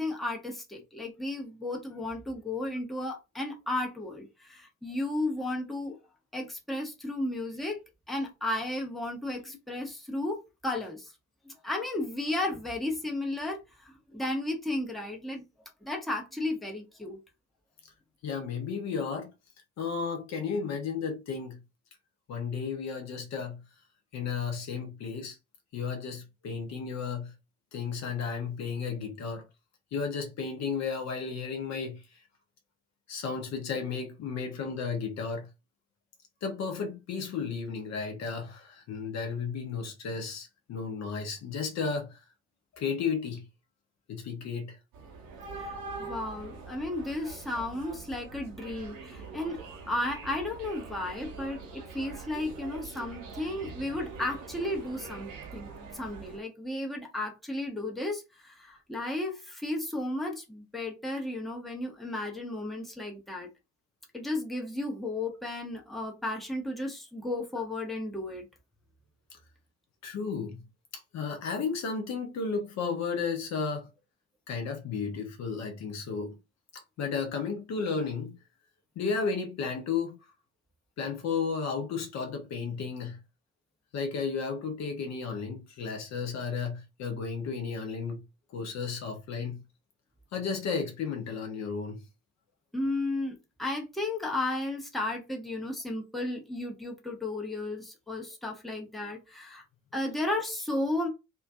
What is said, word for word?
artistic, like we both want to go into a, an art world. You want to express through music and I want to express through colors. I mean, we are very similar than we think, right? Like, that's actually very cute. Yeah, maybe we are. Uh, can you imagine the thing? One day we are just uh, in a same place. You are just painting your things, and I am playing a guitar. You are just painting where while hearing my sounds which I make made from the guitar. The perfect peaceful evening, right? Uh, mm, there will be no stress, no noise, just uh, creativity which we create. Wow, I mean, this sounds like a dream, and I I don't know why, but it feels like, you know, something we would actually do something someday. Like we would actually do this. Life feels so much better, you know, when you imagine moments like that. It just gives you hope and uh, passion to just go forward and do it. True. Uh, having something to look forward is uh, kind of beautiful, I think so. But uh, coming to learning, do you have any plan to plan for how to start the painting? Like uh, you have to take any online classes, or uh, you are going to any online courses offline, or just uh, experimental on your own? Mm, I think I'll start with, you know, simple YouTube tutorials or stuff like that. Uh, there are so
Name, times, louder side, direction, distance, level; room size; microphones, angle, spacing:
voice 1, 0.0-6.0 6.3-11.1 11.4-15.4 15.8-17.2 45.6-45.7 46.0-63.5 64.1-68.5 92.7-99.6 99.9-101.1, left 2 dB, ahead, 0.7 m, -34 dB
voice 2, 18.2-19.3 19.8-21.6 22.3-23.6 24.1-25.4 25.7-27.4 27.7-29.4 29.9-32.3 33.1-35.5 36.4-42.2 42.7-43.5 44.1-44.8 69.3-69.4 70.0-70.6 70.9-73.9 74.5-76.4 76.7-78.4 79.0-80.2 81.0-83.2 83.9-88.2 88.5-89.6 90.3-92.0, left 5 dB, 45° left, 0.7 m, -33 dB
sound 1, 44.9-56.4, right 4 dB, 55° right, 0.8 m, -43 dB
2.4 x 2.1 x 2.3 m
figure-of-eight pair, 40°, 37 cm